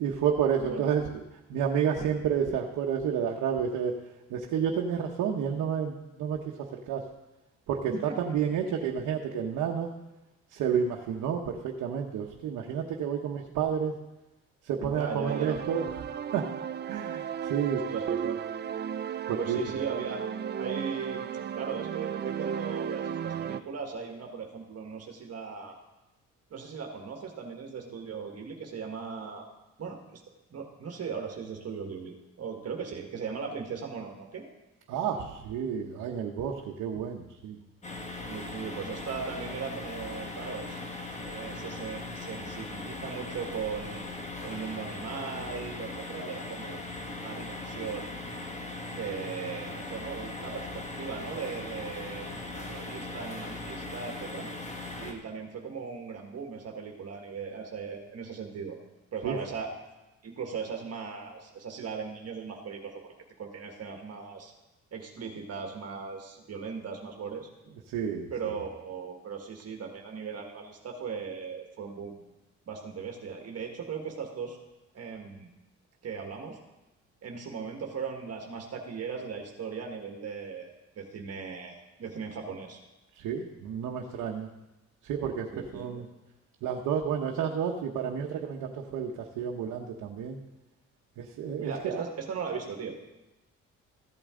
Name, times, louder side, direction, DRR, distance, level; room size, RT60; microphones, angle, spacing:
voice 1, 0.0-1.0 1.5-3.9 4.3-7.0 7.7-9.9 10.5-13.9 14.6-15.9 16.3-16.5 16.8-17.8 19.2-19.6 34.9-37.6 59.2-59.4 67.9-68.3 83.2-84.5 85.0-86.0 86.6-90.4 91.2-92.0, right 7 dB, 85° right, 0 dB, 1.0 m, -30 dB
voice 2, 0.6-0.9 7.9-8.2 14.8-15.6 17.9-18.5 19.4-20.3 20.6-25.8 26.5-29.5 29.8-30.2 30.5-34.5 38.3-40.8 41.2-44.0 44.4-48.1 48.9-54.5 55.0-58.8 59.1-59.7 60.2-63.1 63.4-64.5 64.9-67.5 68.3-72.3 72.7-74.6 74.9-75.5 76.0-76.6 77.2-82.8 85.5-86.0 91.6-93.0, right 6 dB, 55° right, 2 dB, 1.6 m, -38 dB
sound 1, 15.3-23.6, right 8 dB, 35° right, 0.4 m, -34 dB
sound 2, 37.8-55.1, left 2 dB, 25° left, 1.4 m, -39 dB
14.5 x 8.7 x 3.7 m, 1.0 s
cardioid pair, 90°, 30 cm